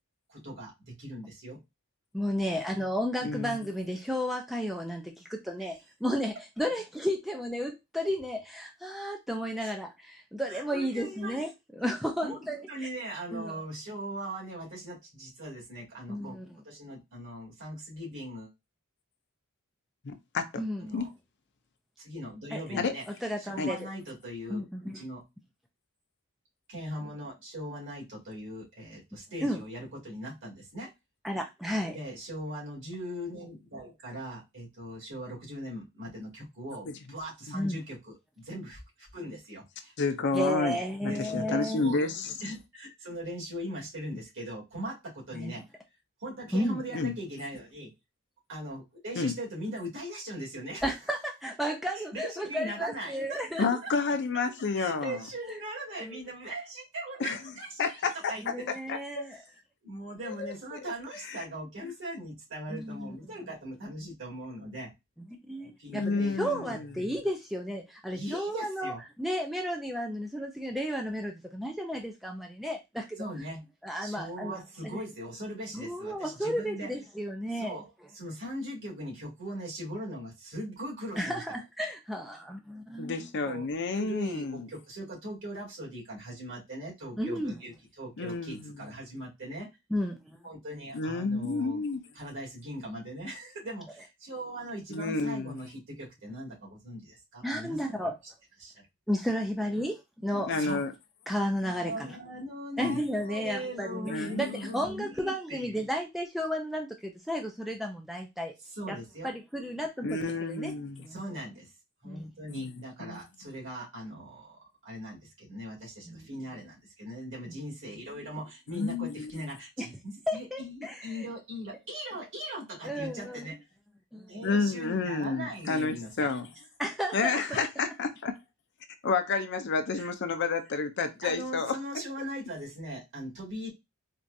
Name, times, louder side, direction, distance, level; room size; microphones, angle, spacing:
voice 1, 0.3-1.6 5.6-5.8 9.6-9.7 10.5-11.4 12.2-16.4 16.6-18.5 20.8-21.1 22.0-23.0 23.4-24.7 24.9-25.2 26.7-30.9 31.8-39.9 41.1-42.0 42.4-45.6 46.2-47.9 48.5-50.8 52.0-53.9 54.7-58.0 58.3-58.4 59.2-64.9 65.6-66.8 68.1-69.0 73.2-73.6 74.0-76.9 77.5-77.9 78.1-81.4 83.4-83.7 83.9-89.7 90.4-91.8 92.1-98.1 98.6-98.8 100.5-100.8 101.6-105.8 108.7-109.3 111.1-111.7 112.0-123.5 124.3-126.3 127.5-127.6 129.9-130.1 131.2-133.7, right 1 dB, 60° right, 2.2 m, -40 dB
voice 2, 2.1-5.8 6.0-12.7 13.3-13.6 16.1-16.5 20.6-20.9 22.5-23.9 24.5-25.0 29.4-29.6 31.2-31.9 37.5-37.8 40.3-41.9 45.3-45.5 46.5-46.8 50.8-53.7 56.0-56.2 58.4-59.4 62.7-63.2 65.5-68.9 69.2-73.2 73.8-74.6 74.8-75.0 75.7-77.8 81.2-83.3 87.2-87.6 89.9-90.4 97.4-98.1 99.1-100.5 101.3-102.1 102.8-108.5 108.9-109.0 109.2-110.7 111.0-111.2 112.0-112.3 116.1-116.3 119.8-119.9 120.3-121.3 122.8-123.5 124.1-124.3 126.8-127.7, equal, ahead, 0.3 m, -33 dB
voice 3, 3.2-3.6 20.0-20.5 20.9-21.0 22.8-22.9 23.6-23.7 40.0-40.8 41.0-42.3 46.9-47.2 49.2-49.3 53.6-55.2 57.2-57.4 57.8-58.5 58.9-59.3 60.2-60.9 61.3-61.4 65.9-66.9 83.0-84.7 88.2-88.8 90.9-92.0 94.9-95.6 100.3-100.9 102.8-103.0 104.1-104.5 110.0-111.0 112.5-112.7 113.0-113.2 118.7-119.4 124.4-126.5 127.1-128.4 129.0-131.8, left 4 dB, 55° left, 0.5 m, -30 dB
4.4 x 2.4 x 2.6 m
head